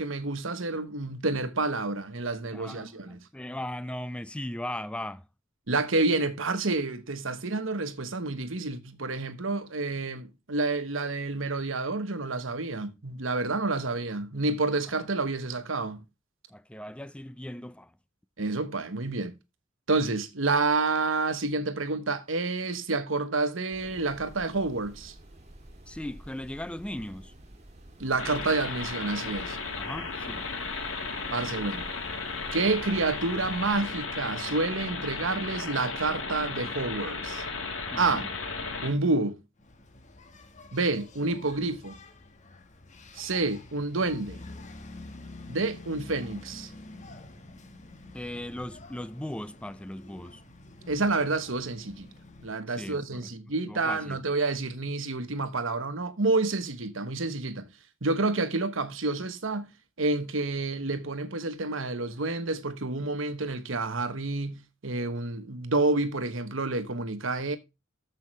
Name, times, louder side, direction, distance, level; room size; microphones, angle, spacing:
voice 1, 0.0-3.2 5.7-16.0 18.4-19.3 19.9-25.1 28.0-29.6 31.3-31.9 32.5-37.4 38.0-38.3 38.8-39.4 40.7-42.0 43.1-44.4 45.5-46.7 50.9-52.1 52.4-57.7 58.0-59.7 60.0-67.6, right 3 dB, 80° right, 1.3 m, -29 dB
voice 2, 2.5-5.3 16.5-17.9 25.9-27.3 29.7-30.5 37.9-38.3 48.1-50.4 52.7-53.3 53.7-54.2, left 1 dB, 5° left, 0.4 m, -38 dB
sound 1, 23.7-33.7, right 1 dB, 35° right, 2.1 m, -50 dB
sound 2, 28.2-38.9, left 4 dB, 85° left, 3.0 m, -35 dB
Engine, 39.6-52.6, left 2 dB, 35° left, 1.5 m, -47 dB
13.5 x 5.5 x 3.2 m
head